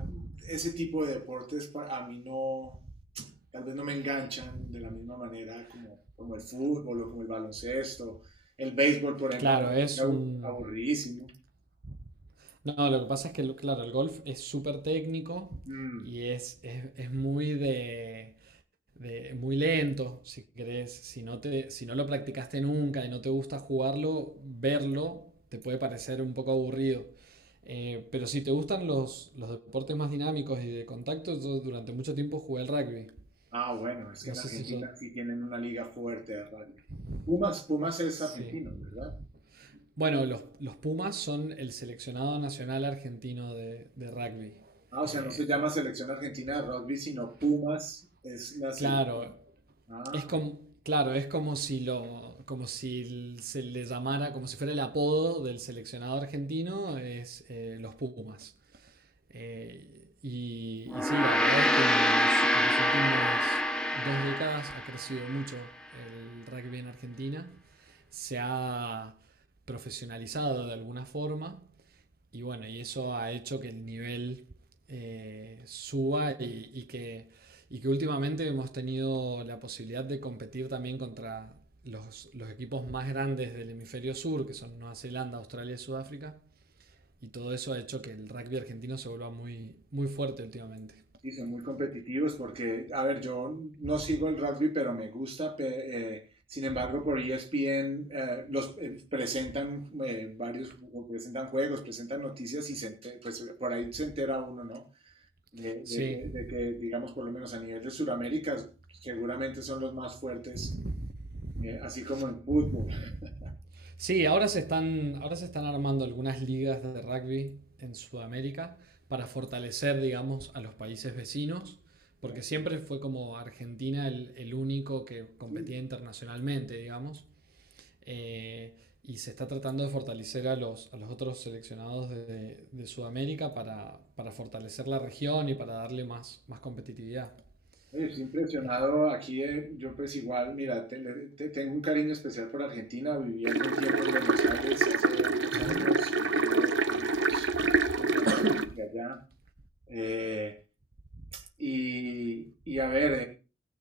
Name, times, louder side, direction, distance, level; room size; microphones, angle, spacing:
voice 1, 0.0-2.8 3.1-3.3 3.5-8.2 8.6-9.7 10.0-11.3 15.7-16.1 33.5-36.7 37.3-39.1 44.9-49.0 49.9-50.3 91.2-96.2 96.5-104.8 105.5-108.7 109.0-110.7 111.6-113.5 122.2-122.4 125.5-125.7 137.9-147.5 148.0-148.4 148.8-149.2 149.9-150.6 151.3-153.2, right 1 dB, 30° right, 2.9 m, -34 dB
voice 2, 9.4-10.5 11.8-12.0 12.4-15.6 16.0-18.6 19.0-33.2 34.2-34.9 36.9-37.3 38.2-38.5 39.1-39.3 39.5-44.8 45.0-45.4 48.8-49.5 50.1-58.9 59.3-63.6 64.0-69.2 69.7-71.7 72.3-74.4 74.9-81.5 81.8-86.4 87.2-91.0 105.6-106.4 110.5-111.7 112.6-112.7 113.4-121.8 122.2-127.3 127.8-137.4 145.5-146.0 147.6-147.7 148.3-148.8, right 2 dB, 50° right, 1.0 m, -34 dB
Gong, 60.9-65.5, equal, 5° left, 1.2 m, -26 dB
sound 1, 143.4-148.7, right 3 dB, 70° right, 1.1 m, -27 dB
17.0 x 9.2 x 4.3 m
head